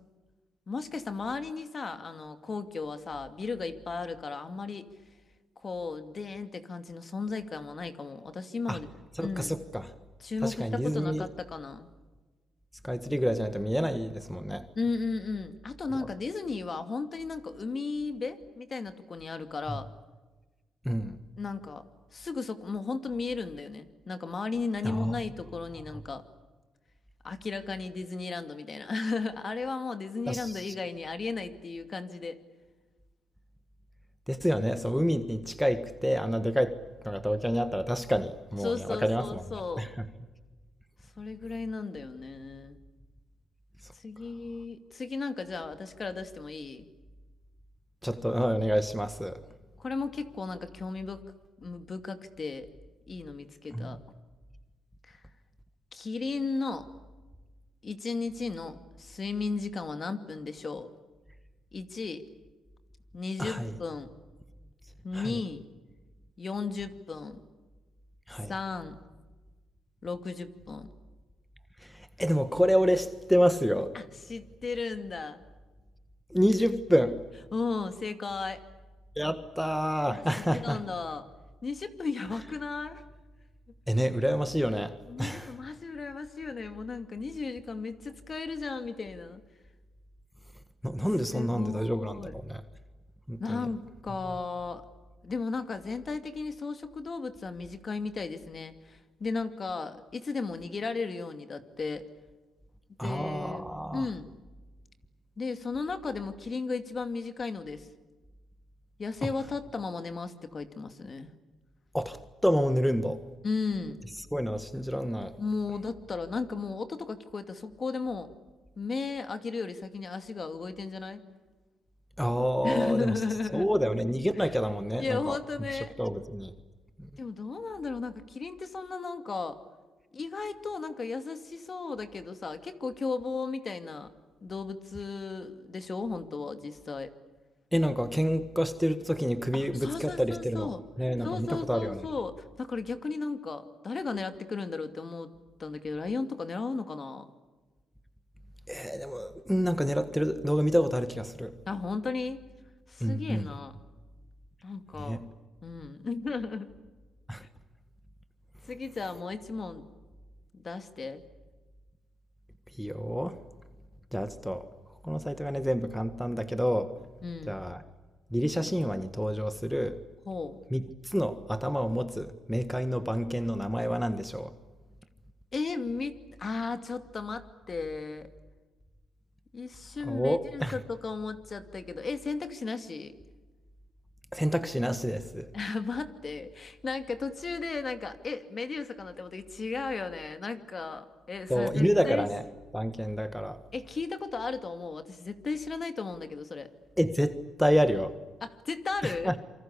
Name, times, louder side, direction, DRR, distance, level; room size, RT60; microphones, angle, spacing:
voice 1, 0.7-4.9 5.6-8.9 9.2-9.6 10.2-11.9 14.8-19.9 21.4-21.8 22.1-26.2 27.2-32.4 38.6-39.9 41.2-42.8 43.9-46.9 49.8-51.2 51.6-52.7 53.1-54.0 55.1-55.2 55.9-56.9 57.8-60.9 61.7-62.2 63.1-64.1 65.0-65.6 66.4-67.4 68.5-69.0 70.0-70.9 73.9-75.4 77.5-78.6 80.1-81.2 81.6-83.0 85.1-89.4 91.3-92.3 93.4-94.9 95.2-102.0 103.0-103.7 103.9-104.3 105.4-107.9 109.0-111.3 113.4-114.0 115.4-118.3 118.8-121.2 122.6-123.7 125.0-125.9 127.2-129.6 130.1-134.1 134.4-137.1 139.5-142.3 142.6-145.3 145.6-147.2 151.7-152.4 152.9-153.7 154.6-155.2 155.6-156.7 158.7-159.8 160.5-161.2 167.2-167.6 170.3-170.6 175.5-178.3 179.5-183.1 185.5-192.3 193.7-196.7 198.4-199.3, left 4 dB, 40° left, 9 dB, 2.6 m, -35 dB
voice 2, 9.1-9.9 10.4-11.3 12.8-14.7 16.0-16.1 19.7-19.8 20.8-21.2 24.8-25.2 30.3-30.7 34.3-36.8 37.0-39.4 39.8-40.0 48.0-49.4 53.7-54.0 63.4-63.7 65.1-65.4 68.3-68.5 71.8-73.9 76.3-77.2 79.2-80.8 83.9-85.5 90.8-92.6 93.3-93.7 103.0-104.1 109.2-109.3 111.9-112.2 112.4-113.2 114.3-115.3 122.2-123.2 123.5-125.4 126.0-126.5 127.0-127.1 137.7-142.0 148.7-151.5 153.0-153.5 155.0-155.2 157.3-157.4 162.8-163.4 164.1-164.6 165.0-166.9 167.5-167.8 168.3-170.0 170.7-174.5 180.0-180.7 184.3-185.5 191.5-192.4 192.7-193.6 197.0-198.1 199.0-199.4, equal, ahead, 10 dB, 1.6 m, -28 dB
27.0 x 25.0 x 8.5 m, 1.2 s
cardioid pair, 90°, 0 cm